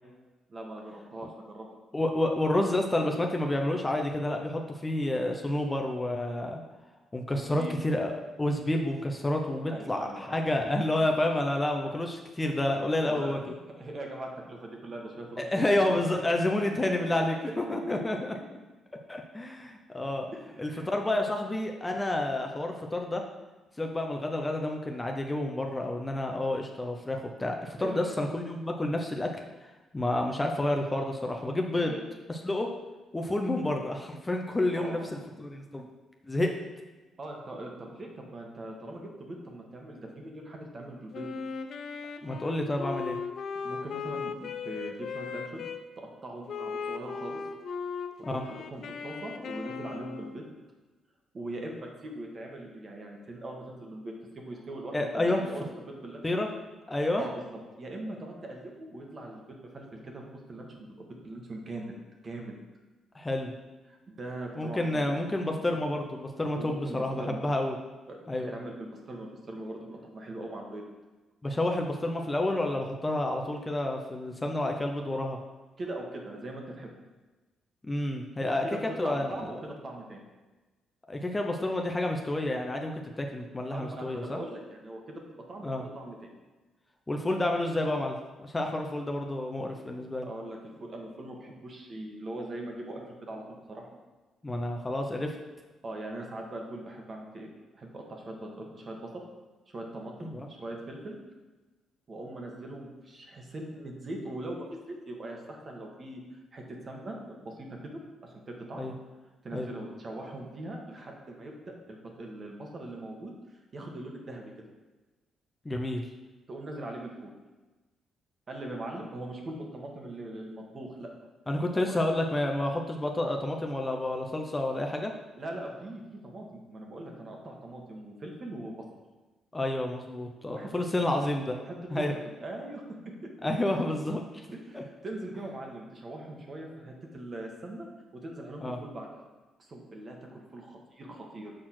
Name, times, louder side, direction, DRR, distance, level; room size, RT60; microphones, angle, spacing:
voice 1, 0.5-1.7 7.3-7.7 9.7-10.5 13.0-15.7 16.1-16.4 17.4-17.5 17.9-18.0 20.3-21.0 27.8-28.2 31.8-32.0 34.8-35.2 37.2-41.3 43.6-45.6 46.0-47.4 48.3-50.4 51.3-56.4 57.2-60.2 60.5-61.9 62.2-62.5 63.9-65.0 66.6-67.4 68.1-70.8 75.8-76.9 78.4-80.2 83.7-86.3 90.2-93.9 95.8-97.5 97.7-99.2 99.7-101.2 102.1-108.8 109.4-111.5 111.9-113.3 113.7-114.5 116.5-117.3 118.5-121.1 121.7-122.0 125.4-128.7 130.4-130.7 131.6-132.8 134.6-137.9 138.2-139.2 139.6-141.5, right 1 dB, 40° right, 1 dB, 1.6 m, -41 dB
voice 2, 1.9-6.6 7.1-8.1 8.4-13.4 15.4-18.3 19.1-20.3 20.6-23.2 23.8-29.3 29.9-31.9 32.3-32.7 33.1-35.0 35.4-35.9 36.3-36.5 42.2-43.2 48.2-48.4 54.9-55.4 56.2-56.5 56.9-57.2 63.1-63.5 64.6-67.8 68.3-68.5 71.4-75.4 77.9-79.3 81.1-84.4 85.6-85.8 87.1-90.3 94.4-95.3 100.2-100.5 108.8-108.9 109.5-109.7 115.6-116.0 121.5-125.1 129.5-131.6 131.9-132.1 133.4-134.4 134.7-134.8 138.6-138.8, left 1 dB, 15° left, 2 dB, 0.7 m, -29 dB
Wind instrument woodwind instrument, 41.1-45.8 46.5-50.4, left 5 dB, 60° left, 0.6 m, -37 dB
6.4 x 4.2 x 6.0 m, 1.2 s
cardioid pair, 90°, 0 cm